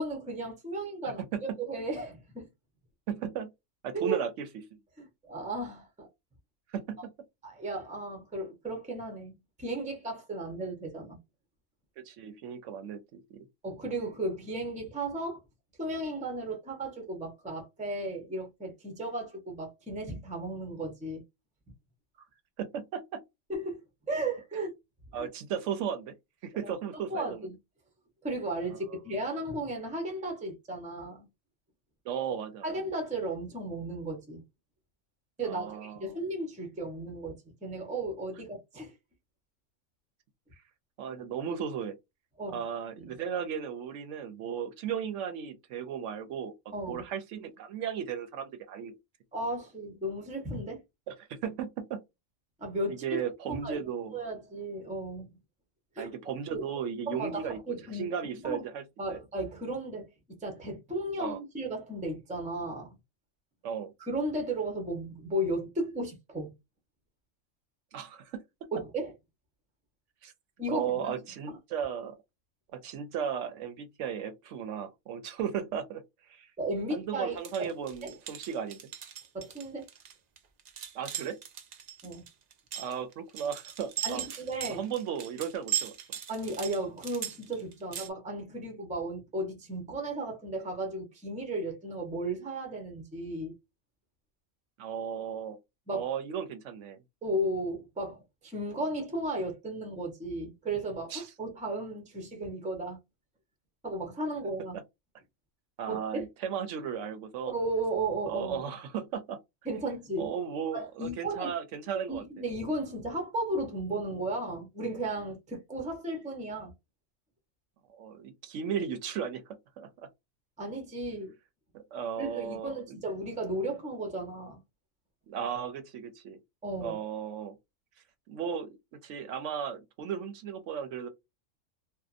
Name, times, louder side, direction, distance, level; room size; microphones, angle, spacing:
voice 1, 0.0-1.2 1.7-2.5 3.9-4.2 5.0-6.1 7.4-11.2 13.6-15.4 15.8-21.2 23.5-23.8 24.1-24.7 25.2-25.3 26.6-26.7 27.1-27.6 28.2-31.3 32.6-34.4 35.4-38.9 42.4-42.6 43.0-43.2 46.7-47.0 49.3-50.8 52.6-53.2 53.5-53.8 54.1-55.3 56.0-56.1 56.5-56.6 57.1-58.1 58.4-58.6 59.0-62.9 64.0-66.5 68.7-69.1 70.6-71.2 76.6-77.7 78.0-78.1 79.3-79.9 82.0-82.3 84.0-84.8 86.3-93.5 95.9-96.1 97.2-103.0 103.8-104.8 105.9-106.2 107.5-108.6 109.7-110.3 110.7-111.5 112.1-116.7 120.6-121.3 122.2-124.6 126.6-127.0, right 1 dB, 10° right, 0.5 m, -35 dB
voice 2, 1.0-1.4 3.1-3.5 3.8-4.8 6.7-7.1 12.0-13.4 22.6-23.2 25.1-26.1 26.4-27.5 28.9-29.0 32.1-32.6 35.4-36.0 41.0-42.0 42.5-46.5 46.9-48.9 51.1-52.0 52.9-54.1 56.0-57.6 57.9-58.8 59.1-59.2 61.2-61.4 63.6-63.9 67.9-68.4 70.2-70.3 70.7-72.2 72.7-76.5 76.9-78.8 80.9-81.4 82.7-84.4 84.7-85.9 94.8-95.6 95.9-97.0 101.1-101.3 104.7-104.8 105.8-107.5 108.3-109.4 110.2-112.2 117.9-119.9 121.7-123.0 125.3-126.4 126.8-127.6 128.3-128.8 129.0-131.1, right 7 dB, 70° right, 0.9 m, -35 dB
sound 1, 77.4-88.1, right 10 dB, 90° right, 0.3 m, -38 dB
2.7 x 2.2 x 2.4 m
omnidirectional pair, 1.3 m